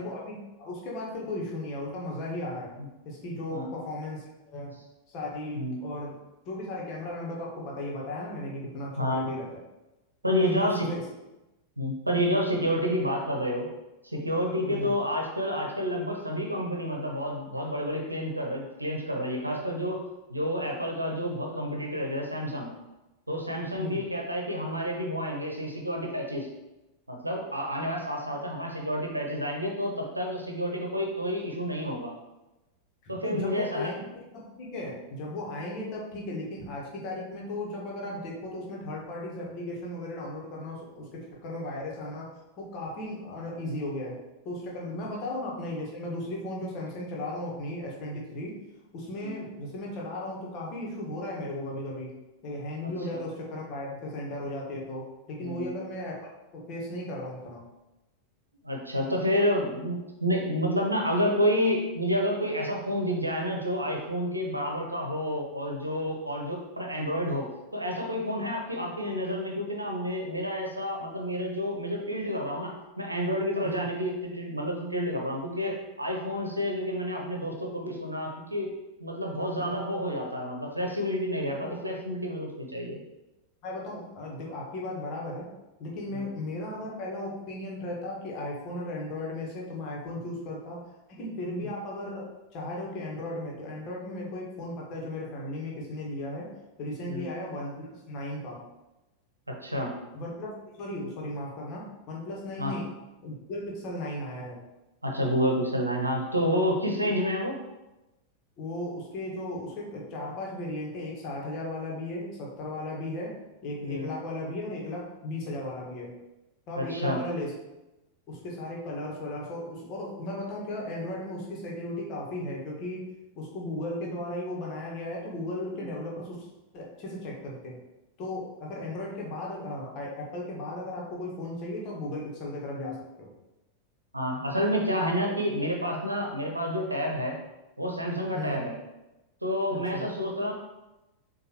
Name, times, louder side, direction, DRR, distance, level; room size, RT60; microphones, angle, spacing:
voice 1, 0.0-2.7 3.0-4.7 5.1-6.2 6.4-9.5 10.4-11.0 14.6-14.9 23.8-24.0 33.0-33.9 34.3-44.2 44.4-48.6 48.9-52.1 52.4-57.6 73.6-73.7 79.7-79.8 81.6-81.8 83.6-85.5 85.8-90.8 91.1-96.5 96.8-98.6 100.1-102.9 103.2-104.6 108.6-113.4 113.6-116.1 116.7-117.5 118.3-123.1 123.3-126.5 126.7-127.8 128.2-133.3 138.3-138.6 139.7-140.0, left 1 dB, 40° left, -3 dB, 1.3 m, -36 dB
voice 2, 9.0-9.3 10.2-10.9 11.8-13.7 14.0-20.0 20.3-22.7 23.3-26.5 27.1-32.1 33.1-33.9 49.2-49.3 53.1-53.2 55.4-55.7 58.6-78.7 79.0-83.0 86.1-86.2 91.6-91.7 97.0-97.2 99.5-99.9 102.6-102.7 105.0-107.5 113.8-114.1 116.7-117.2 132.8-132.9 134.1-137.4 137.8-138.7 139.4-140.5, equal, 85° right, 0 dB, 0.8 m, -29 dB
6.8 x 2.6 x 3.0 m, 1.0 s
figure-of-eight pair, 90°, 0 cm